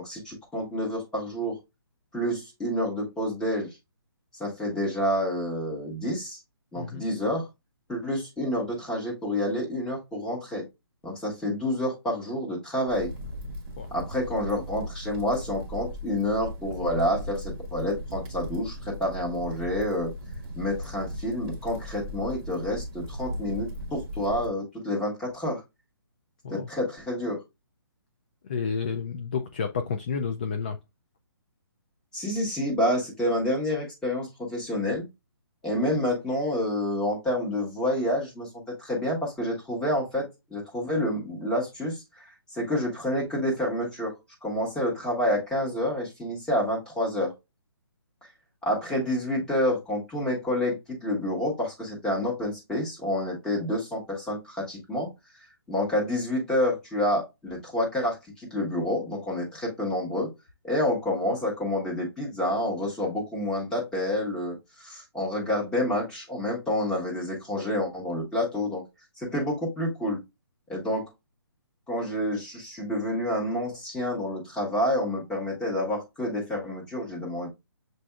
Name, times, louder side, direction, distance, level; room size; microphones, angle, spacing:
voice 1, 0.0-1.6 2.1-3.8 4.3-6.4 6.7-7.5 7.9-10.7 11.0-13.1 13.9-20.1 20.5-25.6 26.5-27.4 32.1-35.1 35.6-47.3 48.6-55.1 55.7-60.3 60.6-68.8 69.2-70.2 70.7-71.1 71.9-77.5, left 1 dB, 5° left, 1.2 m, -28 dB
sound 1, 12.9-24.5, equal, 15° right, 1.0 m, -37 dB
voice 2, 28.4-30.8, left 5 dB, 25° left, 0.3 m, -30 dB
7.5 x 2.6 x 2.2 m
hypercardioid pair, 165°, 14 cm